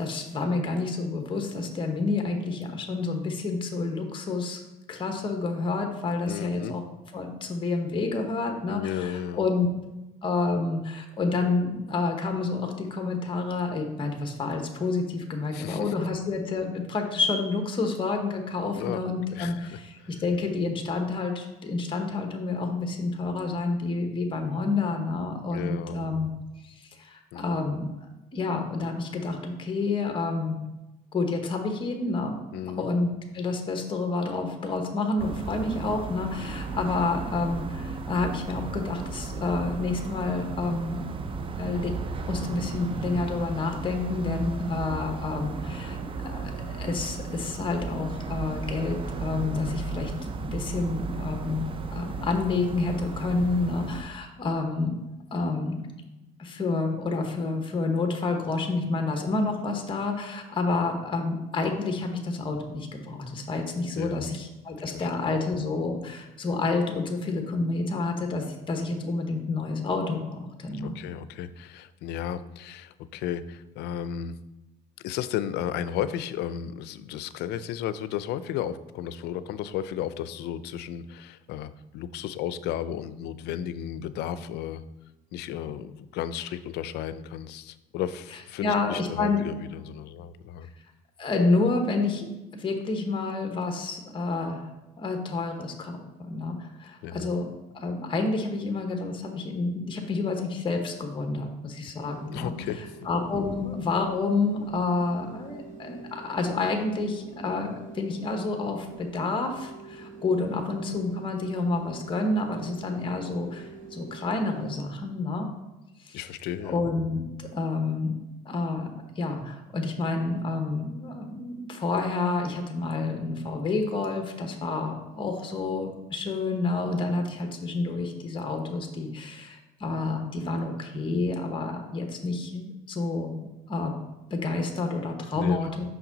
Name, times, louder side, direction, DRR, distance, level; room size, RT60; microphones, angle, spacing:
voice 1, 0.0-4.6 4.9-6.8 7.1-9.7 10.2-26.3 26.6-27.9 28.3-30.6 31.1-32.4 32.8-41.1 41.6-41.9 42.3-46.0 46.2-50.1 50.5-55.0 55.3-55.8 56.4-70.9 88.6-89.4 91.2-92.3 92.5-94.7 95.0-102.5 103.0-115.5 116.0-116.2 116.6-133.9 134.3-135.8, left 3 dB, 30° left, 4 dB, 1.0 m, -29 dB
voice 2, 6.3-6.7 8.7-9.4 15.5-15.9 18.7-19.0 19.3-19.8 25.5-26.0 27.3-27.7 32.5-32.9 64.0-64.3 64.9-65.3 70.7-74.3 75.0-84.8 85.3-90.7 97.0-97.3 102.3-103.1 116.1-116.9 135.3-135.8, left 10 dB, 80° left, 14 dB, 0.4 m, -34 dB
sound 1, 35.2-54.0, right 4 dB, 30° right, 0.5 m, -35 dB
sound 2, 102.1-114.8, right 4 dB, 45° right, 1.1 m, -45 dB
5.9 x 5.4 x 4.0 m, 1.0 s
cardioid pair, 110°, 17 cm